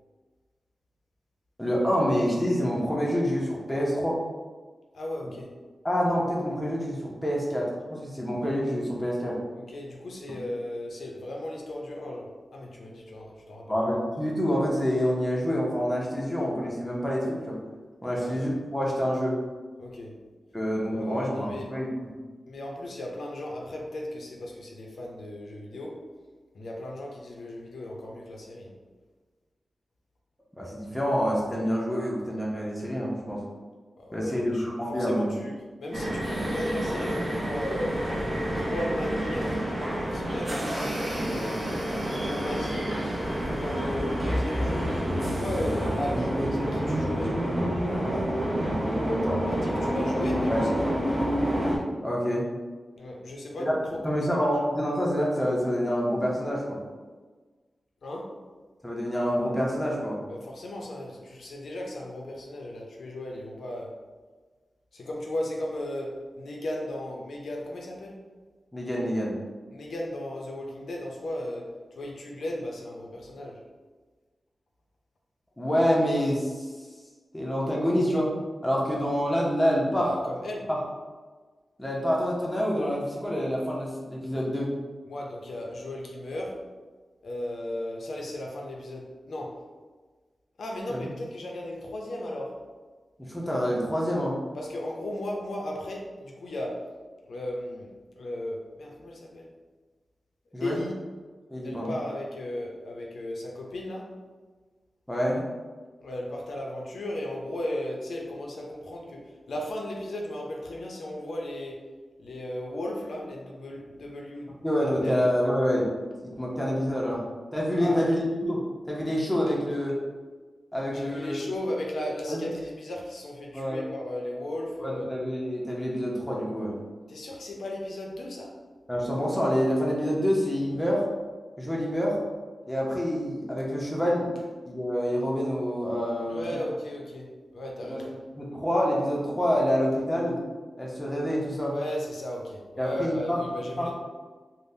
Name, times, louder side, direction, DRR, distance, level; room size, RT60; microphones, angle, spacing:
voice 1, 1.6-4.2 5.2-5.3 5.8-9.4 10.3-10.4 13.7-17.6 18.0-19.4 20.5-22.2 30.6-33.4 34.1-35.3 49.1-49.5 50.5-50.6 52.0-52.5 53.6-53.7 54.0-56.8 58.8-60.2 68.7-69.4 75.6-76.7 77.3-78.3 78.6-80.1 80.7-80.8 81.8-84.7 90.9-91.0 93.2-94.4 100.5-100.8 101.5-101.9 105.1-105.5 114.6-115.9 116.2-117.2 117.5-120.0 120.7-121.4 122.3-122.4 123.5-123.8 124.8-126.8 128.9-131.0 131.6-132.2 132.7-134.3 134.6-136.4 137.8-138.0 138.4-140.4 140.8-141.7 142.8-143.4 143.8-143.9, equal, 10° left, -4 dB, 0.6 m, -27 dB
voice 2, 4.9-5.5 9.5-13.8 18.1-18.4 19.8-20.2 20.9-21.7 22.5-26.0 26.5-28.7 34.0-38.1 38.6-40.7 41.3-43.0 43.4-45.0 45.3-47.4 49.3-50.7 53.0-54.5 58.0-58.4 60.3-64.0 64.9-68.2 69.7-73.6 79.9-80.7 85.1-86.6 87.2-89.6 90.6-92.6 94.5-96.9 97.2-99.5 100.6-101.0 101.6-104.2 106.0-111.9 112.2-115.2 117.7-118.1 120.9-125.1 127.1-128.5 136.3-138.1 141.6-143.9, left 1 dB, 85° left, -1 dB, 0.4 m, -36 dB
sound 1, 35.9-51.8, equal, 35° right, 0.6 m, -28 dB
3.4 x 2.0 x 2.6 m, 1.4 s
wide cardioid pair, 150°, 0 cm